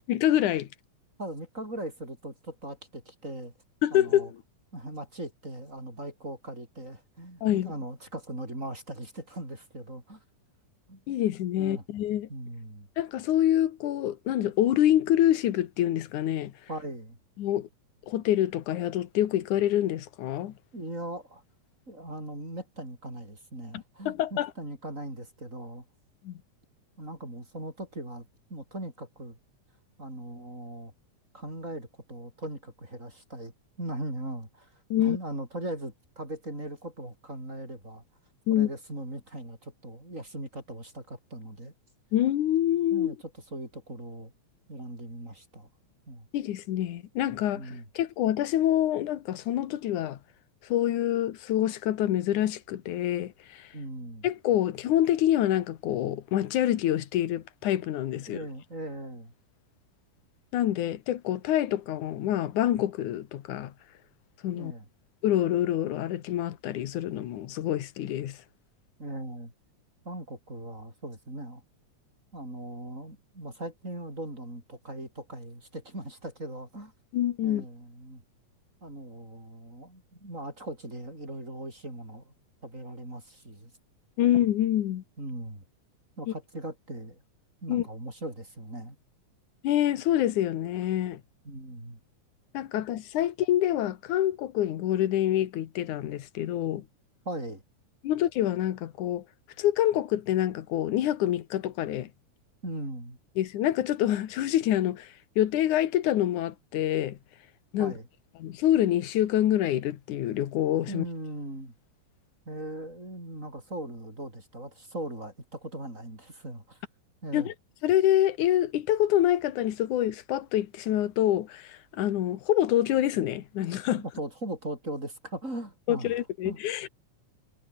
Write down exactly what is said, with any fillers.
みっかぐらい。ただみっかぐらいするとちょっと飽きてきて、あの、街行って、あの、バイクを借りて、はい。あの、近く乗り回したりしてたんですけど、いいですね。ね、うん、なんかそういう、こう、なんで、オールインクルーシブっていうんですかね。はい。もうホテルとか宿ってよく行かれるんですか？いや、あの、めったに行かないですね。めったに行かないんですけど、なんかもうその時は、もうとにかく、あのー考えることをとにかく減らしたい。何を、うん、あの、とりあえず食べて寝ることを考えれば、それうんで済むみたいな、ちょっと休み方をしたかったので、うーん、うん、ちょっとそういうところを選んでみました。うん、いいですね。なんかうん結構私もなんかその時はそういう過ごし方珍しくて、うん、結構基本的にはなんかこう街歩きをしているタイプなんですよね。ええ、ええ、なんで結構タイとかもまあバンコクとかそのええ、うろうろうろうろ歩き回ったりするのもすごい好きです。ええ、バンコクはそうですね。あの、まあ、最近はどんどん都会都会してきましたけど、うえん、え、あの、まあ、あちこちでいろいろ美味しいもの食べられますし、うん、うん。うん。まあ、い活気があって、なうん、んか面白いですよね。ねえ、そうですよね。うん。なんか私最近では韓国にゴールデンウィーク行ってたんですけど、はい。その時はなんかこう、普通韓国ってなんかこう、にはくみっかとかで、うん。ですよ。なんかちょっと正直あの、予定が空いてたのもあって、なんかはい。あのソウルにいっしゅうかんぐらいいるっていう旅行をうしました。ん。えー、なんかソウルどうでした？私ソウルは行ったことがないんですよ。えいやえ。それで言う、行ったことない方にすごいスパッと行ってしまうと、あの、ほぼ東京ですね。なんか、ほぼ、ほぼ東京ですか？東京ですね。あ、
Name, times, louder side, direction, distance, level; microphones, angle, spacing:
voice 1, 0.1-0.7 3.8-4.4 7.4-7.7 11.1-12.3 13.0-16.5 17.4-17.7 18.1-20.5 23.7-24.5 26.2-26.4 34.9-35.2 38.5-38.7 42.1-43.1 46.3-50.2 50.7-53.7 54.2-58.4 60.5-63.7 64.4-64.7 65.2-68.4 77.1-77.6 84.2-85.0 87.7-87.8 89.6-91.2 92.5-96.8 98.0-99.2 99.6-102.1 103.4-107.2 107.7-107.9 108.4-111.0 117.3-117.5 117.8-124.0 125.9-126.9, left 12 dB, 85° left, 2.8 m, -26 dB
voice 2, 1.2-3.5 3.9-4.3 4.7-10.2 10.9-11.0 11.6-11.8 12.3-12.9 16.7-17.2 20.7-21.4 21.9-25.8 27.0-29.4 30.0-30.9 31.3-33.5 33.8-34.7 35.0-38.0 38.5-41.7 42.9-43.2 43.5-44.3 44.7-45.7 46.1-46.3 47.5-47.9 53.7-54.3 58.3-59.3 64.5-64.9 69.0-69.5 70.1-71.6 72.3-76.9 77.4-78.2 78.8-82.3 82.6-83.7 84.2-84.3 85.2-85.6 86.2-87.2 87.6-89.0 91.5-92.0 97.3-97.6 102.6-103.2 107.8-108.1 110.9-111.7 112.5-116.8 117.2-117.5 124.0-126.2 126.4-126.6, right 1 dB, 25° right, 8.5 m, -39 dB
omnidirectional pair, 3.4 m